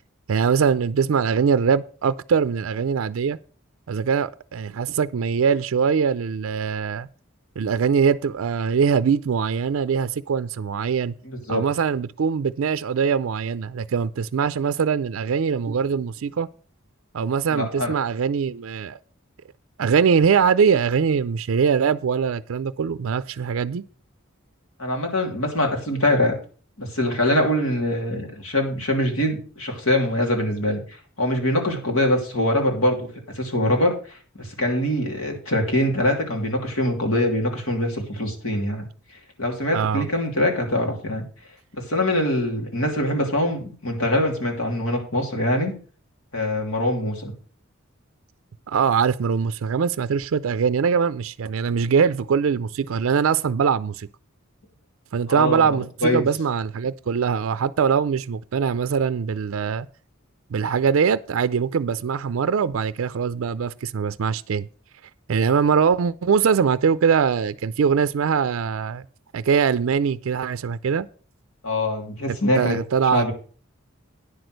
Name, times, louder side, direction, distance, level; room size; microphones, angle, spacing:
voice 1, 0.3-3.4 3.9-7.1 7.6-11.1 11.5-16.5 17.1-19.0 19.8-23.8 39.7-40.1 48.7-54.1 55.1-59.9 60.5-64.7 65.3-69.0 69.3-71.1 72.3-73.2, right 6 dB, 70° right, 0.4 m, -22 dB
voice 2, 11.2-11.6 17.5-17.9 24.8-26.4 26.8-33.1 33.3-38.8 39.4-41.2 41.7-45.7 46.3-47.3 55.3-56.2 71.6-72.8 73.1-73.3, left 1 dB, 80° left, 2.9 m, -23 dB
9.8 x 6.1 x 6.4 m
head